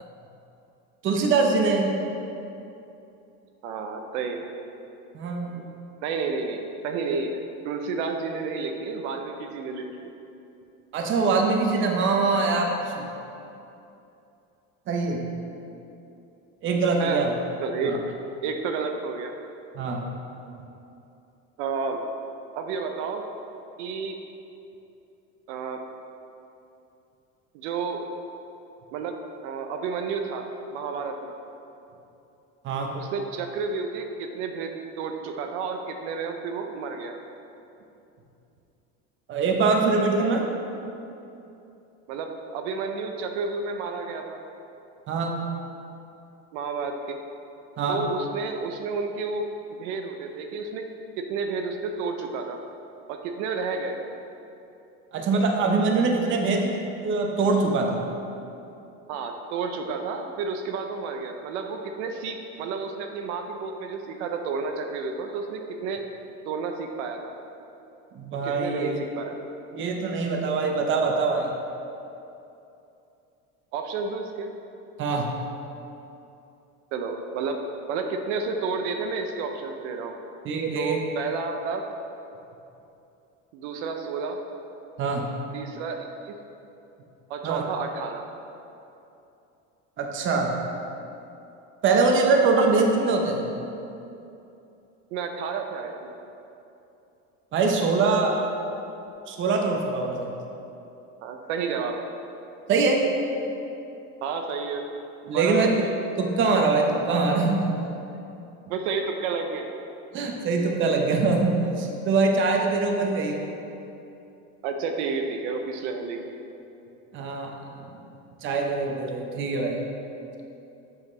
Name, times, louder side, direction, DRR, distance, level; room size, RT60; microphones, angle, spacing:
voice 1, 1.0-1.9 5.1-5.6 10.9-12.7 13.0-13.1 14.9-15.2 16.6-17.3 17.8-18.0 19.7-20.1 32.6-32.9 39.3-40.4 45.1-45.4 47.8-48.0 55.1-56.7 57.0-58.0 68.1-69.0 69.7-71.5 75.0-75.3 80.4-81.0 85.0-85.2 87.4-87.6 90.0-90.5 91.8-93.4 97.5-98.4 99.3-100.3 102.7-103.0 105.3-105.8 106.2-107.7 110.1-113.4 117.1-117.5 118.4-119.8, right 3 dB, 35° right, 2 dB, 0.8 m, -23 dB
voice 2, 3.6-4.4 6.0-10.1 17.0-17.2 17.6-17.9 18.4-19.3 21.6-22.0 22.5-23.2 23.8-24.2 25.5-25.8 27.5-28.0 28.9-29.2 29.4-30.5 30.7-31.3 32.9-37.1 42.1-44.4 46.5-47.2 47.9-49.5 49.8-50.8 51.2-52.6 53.1-54.1 59.1-66.0 66.5-67.3 68.4-69.3 73.7-74.5 76.9-77.6 77.9-80.1 80.7-81.8 83.5-84.4 85.5-86.3 87.3-88.3 95.1-96.1 101.2-102.0 104.2-104.9 105.2-105.9 108.7-109.7 114.6-116.3, right 4 dB, 85° right, 4 dB, 0.7 m, -31 dB
7.7 x 5.6 x 3.2 m, 2.8 s
cardioid pair, 140°, 34 cm